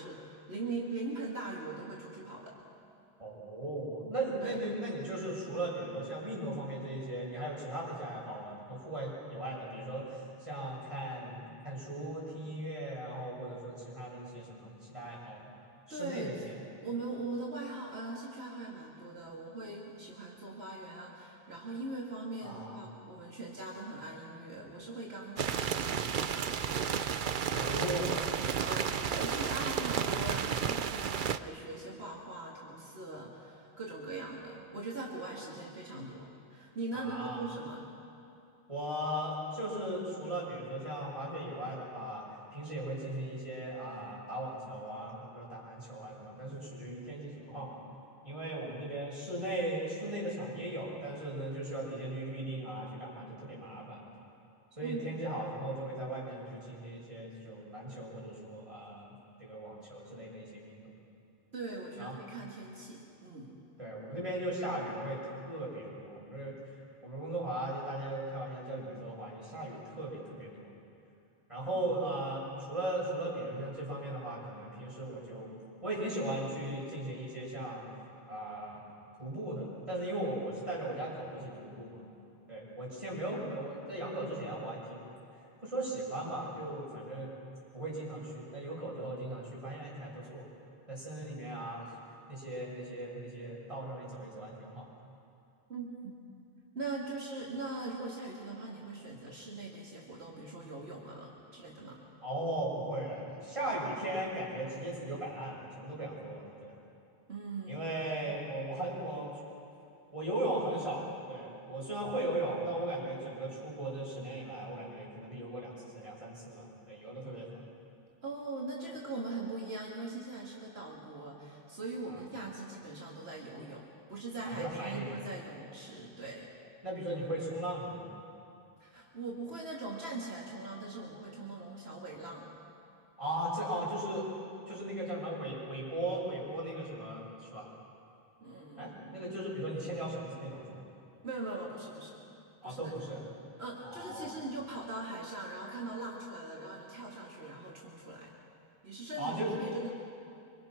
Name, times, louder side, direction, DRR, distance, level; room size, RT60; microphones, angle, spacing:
voice 1, 0.0-2.6 4.4-4.6 15.9-16.4 16.8-28.2 28.6-37.9 54.8-55.3 61.5-63.6 95.7-96.4 96.7-102.0 107.3-107.9 118.2-126.5 128.8-132.5 138.4-139.4 141.2-142.2 142.6-142.9 143.6-148.3 148.8-149.9, right 2 dB, 85° right, -4 dB, 2.8 m, -41 dB
voice 2, 3.2-15.5 15.9-16.6 22.4-22.9 27.6-28.1 36.9-37.4 38.7-42.2 42.5-47.8 48.2-54.0 54.8-60.8 62.0-62.1 63.8-66.6 67.0-70.7 71.5-75.5 75.8-77.8 78.3-78.8 79.2-82.0 82.5-85.0 85.6-87.3 87.7-90.5 90.9-91.9 92.3-94.9 102.2-106.8 107.7-109.4 110.1-117.6 122.1-122.2 124.4-125.2 126.8-128.2 133.2-134.2 134.7-137.7 138.8-140.8 142.6-143.2 143.8-144.3 149.2-149.5, right 1 dB, 30° right, -5 dB, 7.0 m, -38 dB
sound 1, 25.4-31.4, right 7 dB, 55° right, 0.8 m, -32 dB
26.0 x 25.0 x 6.0 m, 2.6 s
omnidirectional pair, 1.0 m